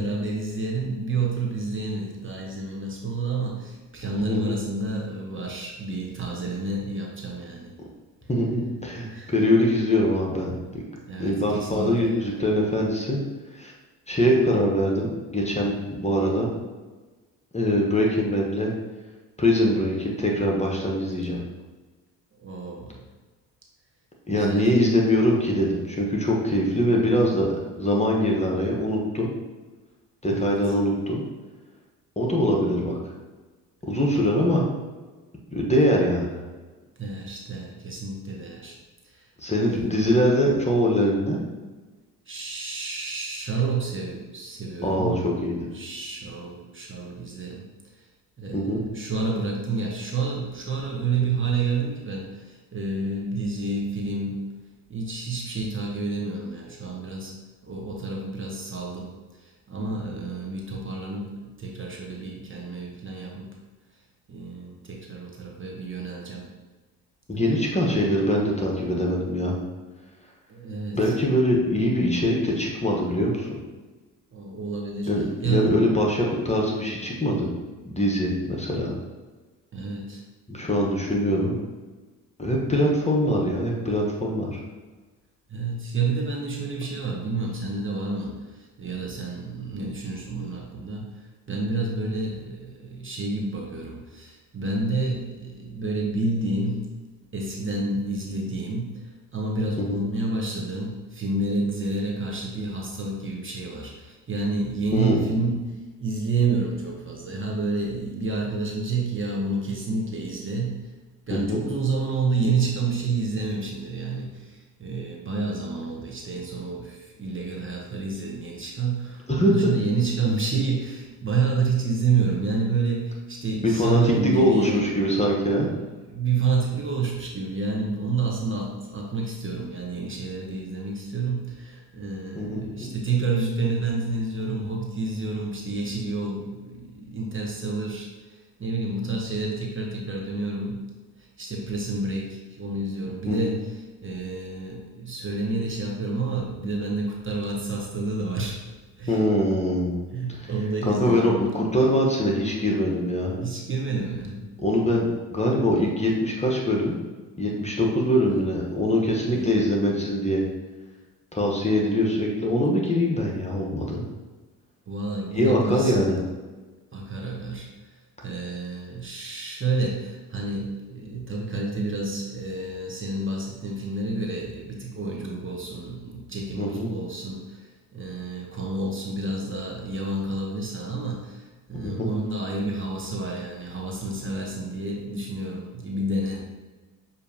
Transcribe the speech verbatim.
Beraber izleyelim. Bir oturup izleyemedik. Daha izlemeye nasip olmadı ama planlarım arasında e, var. Bir tazeleme yapacağım yani. Periyodik izliyorum abi ben. Evet, E, Ben Fahri kesinlikle. Yüzüklerin Efendisi. Şeye karar verdim geçen bu arada. E, Breaking Bad'le Prison Break'i tekrar baştan izleyeceğim. O Yani niye güzel. izlemiyorum ki dedim. Çünkü çok keyifli ve biraz da zaman girdi araya. Unuttum. Detayları Evet. unuttum. O da olabilir bak. Uzun sürer ama değer yani. Değer, değer. Kesinlikle değer. Senin dizilerde favorilerin ne? Sherlock sev- Aa, seviyorum. çok iyiydi. Sherlock, Sherlock izlerim. Hı hı. Ee, şu ara bıraktım gerçi. Şu an şu ara öyle bir hale geldim ki ben e, dizi, film hiç hiçbir şey takip edemiyorum yani. Şu an biraz o, o tarafı biraz saldım. Ama e, bir toparlanıp tekrar şöyle bir kendime bir plan yapıp e, tekrar o tarafa bir yöneleceğim. Yeni çıkan şeyleri ben de takip edemedim ya. Evet, Belki böyle iyi bir içerik de çıkmadı biliyor musun? o- olabilir. Yani, Ya yani öyle başyapıt tarzı bir şey çıkmadı. Dizi mesela. evet. Şu an düşünüyorum. Hep platformlar ya, hep platformlar. Evet. Ya bir de bende şöyle bir şey var. Bilmiyorum sende de var mı? Ya da sen ne düşünürsün bunun hakkında? Ben biraz böyle e, şey gibi bakıyorum. Bende e, böyle bildiğim, eskiden izlediğim ama biraz Hı hı. unutmaya başladığım filmlere, dizilere karşı bir hastalık gibi bir şey var. Yani yeni Hı. film izleyemiyorum çok fazla. Ya böyle bir arkadaşım diyecek ki ya bunu kesinlikle izle. Hı Yani hı. çok uzun zaman oldu yeni çıkan bir şeyi izlememişimdir yani. Ee, bayağı zaman oldu işte en son o illegal hayatları izledim yeni çıkan. Onun dışında yeni çıkan bir şeyi bayağıdır hiç izlemiyorum. Yani böyle işte Bir sinemanın fanatiklik gereği oluşmuş gibi sanki ya. bir fanatiklik oluşmuş gibi. Yani onu da aslında at- atmak istiyorum. Yani yeni şeyleri de izlemek istiyorum. Ee, Hı hı. işte tekrar Yüzüklerin Efendisi'ni izliyorum. Hobbit'i izliyorum. İşte Yeşil Yol, Interstellar, ne bileyim bu tarz şeyleri tekrar tekrar dönüyorum. İşte Prison Break onu izliyorum. Hı Bir hı. de eee söylemeye de şey yapıyorum ama bir de bende Kurtlar Vadisi hastalığı da var. Hmm. Onu da Kanka ben o izliyorum. Kurtlar Vadisi'ne hiç girmedim ya. Hiç girmedim mi? Onu ben galiba o ilk yetmiş kaç bölüm? yetmiş dokuz bölümüne. Onu kesinlikle izlemelisin diye tavsiye ediliyor sürekli. Ona mı gireyim ben ya olmadı. Valla İyi akar girebilirsin. yani. Akar akar. Eee, şöyle hani e, tabii kalite biraz e, senin bahsettiğin filmlere göre bir tık oyunculuk olsun, Hı çekim hı. olsun, e, konu olsun biraz daha yavan kalabilir sana ama e, Hı hı. onun da ayrı bir havası var yani. Havasını seversin diye düşünüyorum. Bir dene.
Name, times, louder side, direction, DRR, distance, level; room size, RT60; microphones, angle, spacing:
voice 1, 0.0-7.7 9.1-9.3 10.4-10.6 11.0-12.4 22.4-23.0 24.3-24.7 30.3-30.8 37.0-38.8 39.0-39.3 39.7-40.0 42.3-45.3 45.7-47.7 47.9-48.0 48.4-54.5 54.9-57.3 57.6-63.6 64.3-66.5 70.5-71.1 74.3-75.8 79.7-80.2 85.5-96.9 97.3-110.9 111.3-124.9 126.1-140.8 141.2-149.2 150.1-151.5 153.4-154.5 158.3-158.4 159.2-159.5 164.9-166.1 166.9-167.9 168.2-186.4, right 3 dB, 30° right, -1 dB, 1.0 m, -29 dB
voice 2, 8.3-10.8 11.2-13.2 13.5-13.7 14.1-16.5 17.5-18.7 19.4-21.4 24.3-29.3 30.2-31.2 32.2-33.1 33.9-34.7 35.5-36.4 39.4-41.4 44.8-45.7 48.5-48.8 67.3-69.6 70.9-73.5 75.1-77.5 77.8-78.9 80.5-81.6 82.4-84.6 99.8-100.0 104.9-105.3 111.3-111.6 119.3-119.7 123.6-125.7 132.4-132.9 143.3-143.5 149.1-150.0 150.4-150.5 150.9-153.4 154.6-157.0 157.4-160.4 161.3-164.0 165.3-166.2 176.6-176.9 181.8-182.1, equal, 15° left, -1 dB, 1.0 m, -23 dB
6.5 x 2.8 x 2.7 m, 1.3 s
hypercardioid pair, 55°, 43 cm